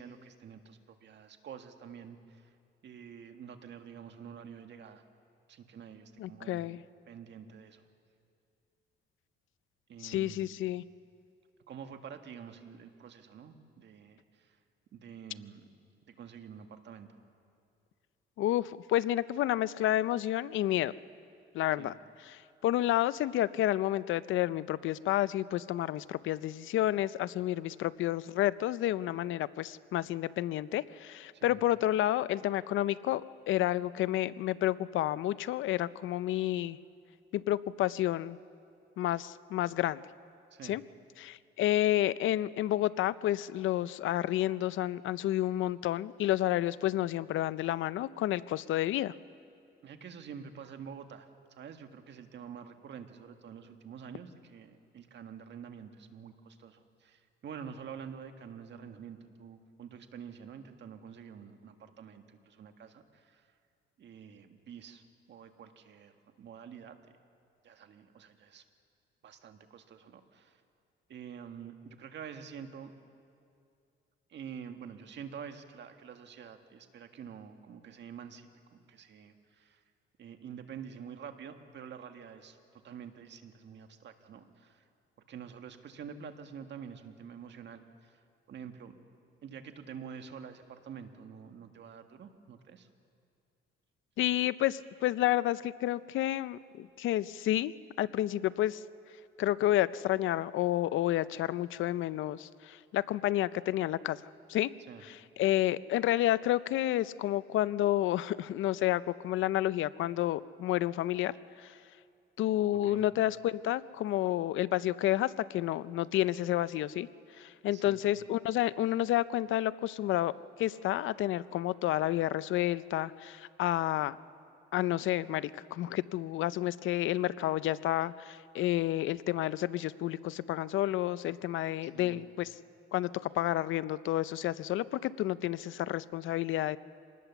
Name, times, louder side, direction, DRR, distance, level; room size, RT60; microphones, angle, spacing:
voice 1, 0.0-2.5 2.8-5.0 5.5-6.7 7.1-7.9 9.9-10.5 11.7-14.6 14.9-15.7 16.1-17.2 21.8-21.9 31.3-31.6 40.5-40.8 49.8-63.5 64.0-67.1 67.6-68.6 69.2-70.6 71.1-72.9 74.3-79.8 80.2-84.9 85.3-88.2 88.5-88.9 89.4-92.9 104.9-105.0 112.8-113.1 117.7-118.2 131.8-132.2, right 7 dB, 65° right, 6 dB, 1.7 m, -47 dB
voice 2, 6.2-6.8 10.0-10.8 18.4-20.9 21.5-21.9 22.3-33.2 33.5-36.8 37.3-38.4 39.0-40.0 40.6-40.8 41.2-49.1 94.2-98.8 99.4-104.2 104.5-104.7 105.4-111.3 111.6-111.8 112.4-117.1 117.4-120.3 120.6-124.2 124.7-132.5 132.9-136.8, left 14 dB, 80° left, 17 dB, 0.5 m, -30 dB
26.0 x 19.5 x 7.0 m, 2.4 s
cardioid pair, 90°, 20 cm